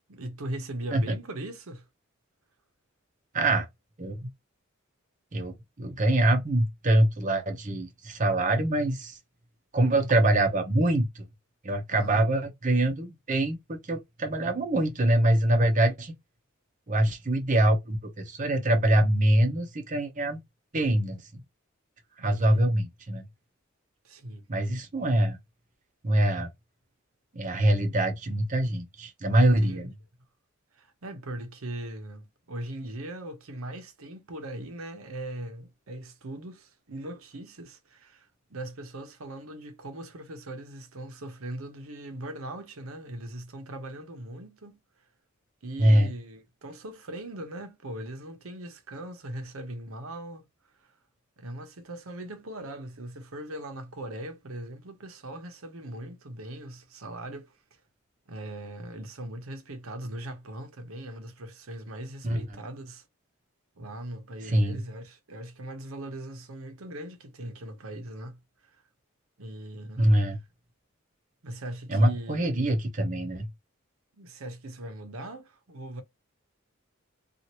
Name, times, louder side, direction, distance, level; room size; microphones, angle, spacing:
voice 1, 0.1-1.9 9.9-10.2 11.9-12.3 22.2-22.7 24.0-24.5 29.4-29.9 30.7-44.7 45.6-50.4 50.8-51.0 51.4-57.8 58.3-63.0 63.8-68.4 68.6-68.8 69.4-70.1 71.4-72.5 74.2-76.0, right 1 dB, 90° right, 0.8 m, -40 dB
voice 2, 3.3-3.7 4.0-4.3 5.3-9.2 9.7-11.3 11.6-16.1 16.9-20.4 20.7-21.2 22.2-23.3 24.5-25.4 26.0-26.5 27.3-29.9 45.8-46.1 62.2-62.4 64.4-64.8 70.0-70.4 71.9-73.5, right 1 dB, 40° right, 0.7 m, -24 dB
2.8 x 2.5 x 2.9 m
head